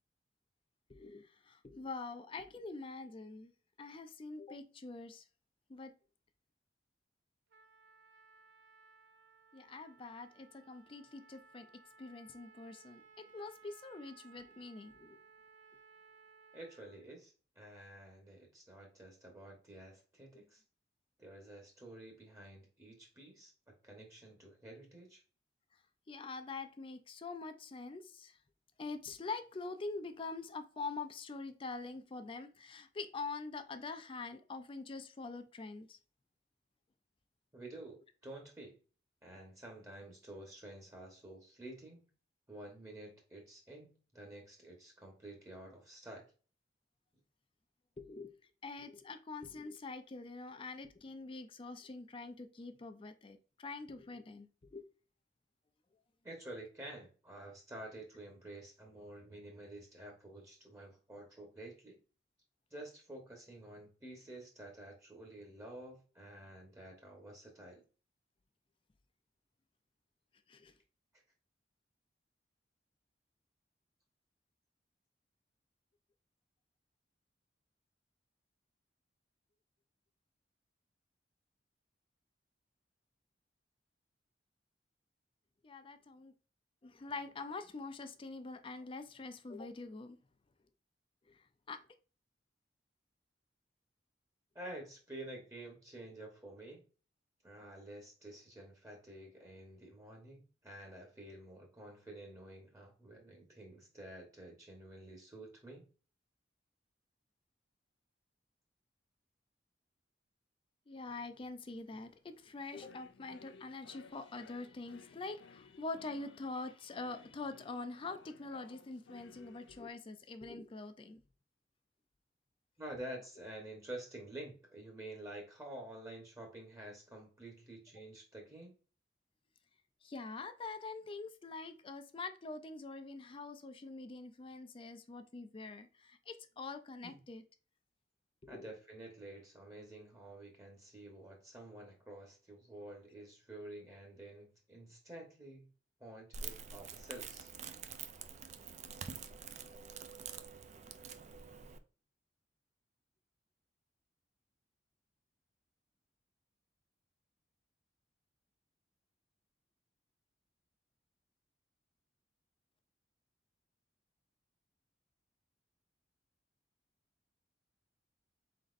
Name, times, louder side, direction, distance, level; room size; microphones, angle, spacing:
voice 1, 0.9-3.5 3.8-5.2 5.7-5.9 9.5-15.2 26.1-28.4 28.8-36.0 48.0-48.3 48.6-54.8 70.5-70.7 85.6-86.3 86.8-90.2 91.3-91.8 110.9-121.2 130.0-137.4 138.4-138.7, left 3 dB, 30° left, 0.4 m, -45 dB
Trumpet, 7.5-17.0, right 5 dB, 90° right, 0.6 m, -62 dB
voice 2, 16.5-20.6 21.2-25.2 37.5-38.8 39.2-42.0 42.5-46.2 56.2-62.0 62.7-67.8 94.5-96.8 97.4-105.9 122.8-128.7 137.0-137.2 138.5-145.7 146.0-147.5, right 1 dB, 20° right, 1.0 m, -50 dB
sound 1, 111.7-112.0 112.4-119.9, left 5 dB, 85° left, 0.4 m, -59 dB
Crackle, 146.3-151.8, right 6 dB, 40° right, 0.4 m, -47 dB
4.2 x 3.9 x 2.5 m
head